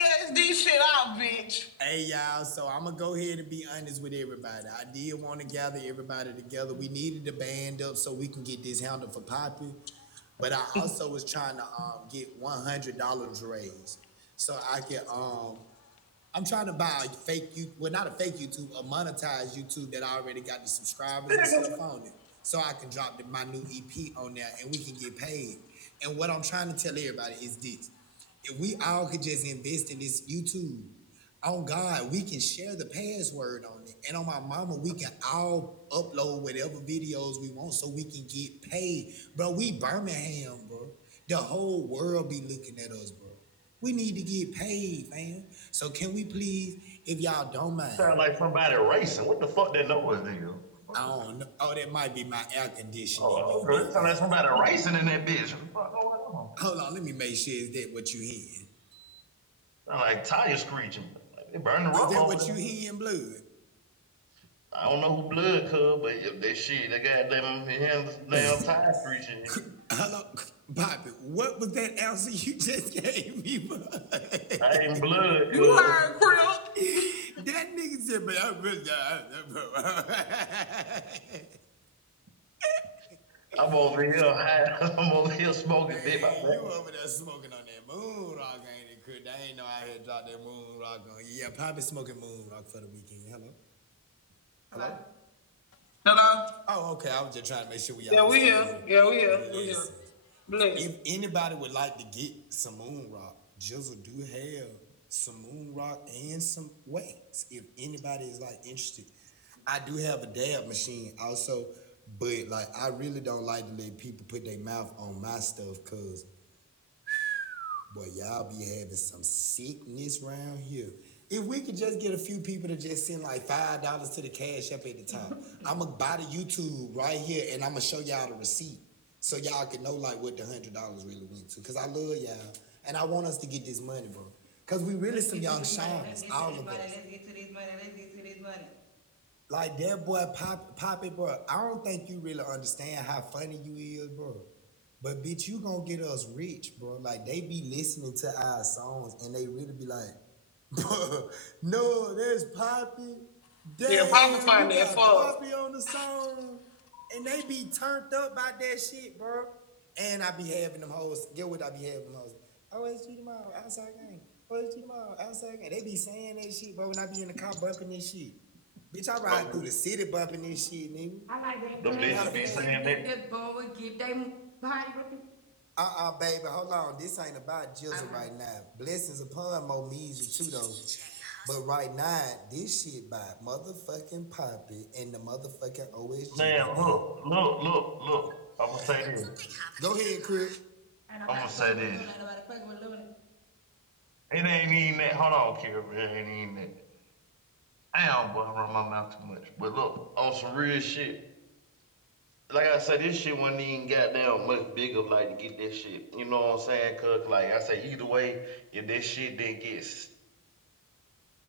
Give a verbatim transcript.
S D shit out, bitch. Hey, y'all, so I'm going to go ahead and be honest with everybody. I did want to gather everybody together. We needed to band up so we can get this handled for Poppy. But I also was trying to um, get one hundred dollars raised. So I can, um, I'm trying to buy a fake YouTube, well, not a fake YouTube, a monetized YouTube that I already got the subscribers and stuff on it. So I can drop the, my new E P on there and we can get paid. And what I'm trying to tell everybody is this. If we all could just invest in this YouTube, on God, we can share the password on it. And on my mama, we can all upload whatever videos we want so we can get paid. Bro, we Birmingham, bro. The whole world be looking at us, bro. We need to get paid, man. So can we please, if y'all don't mind. Sound like somebody racing. What the fuck that noise is? I don't know. Oh, that might be my air conditioning. Oh, okay. It sound like somebody racing in that bitch. What the fuck going on? Hold on, let me make sure is that what you hearing. Sound like tire screeching. Like they burn the road. Is that what you hearing, Blood? I don't know who Blood cuz, but if that shit, that goddamn damn tire screeching. Hello, Poppy, what was that answer you just gave me, bro? I ain't Blood. You heard, Crip? That nigga said, but I'm really I'm over here high. I'm over here smoking. Man, you over there smoking on that moon rock, ain't it, Crip? I ain't know I had dropped that moon rock on you. Yeah, Poppy smoking moon rock for the weekend. Hello? Hello? Hello? Oh, okay. I was just trying to make sure we all Yeah, we here. Yeah, we here. We here. If anybody would like to get some moon rock, Jizzle do have some moon rock and some wax. If anybody is like interested, I do have a dab machine also, but like I really don't like to let people put their mouth on my stuff because boy, y'all be having some sickness around here. If we could just get a few people to just send like five dollars to the cash up at the top, I'm gonna buy the YouTube right here and I'm gonna show y'all the receipt so y'all can know like what the one hundred dollars really went to. Cause I love y'all and I want us to get this money, bro. Cause we really some young shiners, all of us. Let's get to this money, let's get to this money. Like that boy Pop, Poppy, bro, I don't think you really understand how funny you is, bro. But bitch, you gonna get us rich, bro. Like they be listening to our songs and they really be like, bro, no, there's Poppy. Damn, yeah, Poppy find that fuck. Poppy on the song. And they be turned up by that shit, bro. And I be having them hoes. Get what I be having them hoes. O S G tomorrow, outside game. O S G tomorrow, outside game. They be saying that shit, bro, when I be in the car bumping this shit. Bitch, I ride through the city bumping this shit, nigga. I like that. Them bitches be saying that. That boy give them body. Uh-uh, baby, hold on. This ain't about Jizzle uh-huh. right now. Blessings upon Momeezy too, though. But right now, this shit by motherfucking Poppy and the motherfucking O S G. Damn, look, look, look, look. I'm gonna say this. Go ahead, Chris. I'm gonna say this. It ain't even that. Hold on, Kira. It ain't even that. Damn, boy, I run my mouth too much. But look, on some real shit. Like I said, this shit wasn't even goddamn much bigger, like, to get this shit. You know what I'm saying? Cause, like I said, either way, if this shit didn't get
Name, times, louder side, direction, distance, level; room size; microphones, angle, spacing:
voice 1, 0.0-1.7 75.5-76.6 76.9-77.1 96.0-96.4 98.1-99.9 100.5-100.8 153.9-155.3, left 5 dB, 80° left, 0.9 m, -22 dB
voice 2, 1.8-9.7 10.1-14.0 14.4-15.6 16.3-22.1 22.4-27.8 28.4-30.9 31.4-40.9 41.3-43.4 43.8-48.1 50.9-54.2 56.6-58.7 58.9-59.2 61.9-63.4 68.3-68.6 69.5-74.6 76.8-81.5 82.6-82.8 83.5-83.6 85.9-93.5 94.7-94.9 96.7-98.8 99.3-99.8 100.8-104.8 105.1-109.0 109.7-111.7 112.1-116.2 117.1-125.3 125.6-128.8 129.2-134.3 134.7-136.8 139.5-144.4 145.0-150.1 150.7-153.2 153.6-156.6 157.1-159.5 160.0-162.4 162.7-164.2 164.5-168.3 168.9-171.3 172.1-172.7 175.8-186.7 188.7-189.1 189.4-190.6, right 5 dB, 45° right, 0.6 m, -34 dB
voice 3, 21.3-21.6 48.0-50.6 50.9-51.0 53.2-56.5 59.9-61.1 61.5-62.6 64.7-69.5 74.6-75.9 83.5-86.6 169.3-169.4 171.8-173.0 186.3-188.2 188.6-189.3 191.3-192.1 194.3-196.7 197.9-199.9 200.2-201.1 202.5-210.1, right 4 dB, 85° right, 1.0 m, -27 dB
voice 4, 54.5-55.1 68.2-68.3 94.7-95.0 125.1-125.7 135.1-138.7 163.5-163.6 171.3-174.3 174.6-175.2 177.9-178.3 191.1-193.1, right 2 dB, 65° right, 2.0 m, -39 dB
12.5 x 7.4 x 5.1 m
head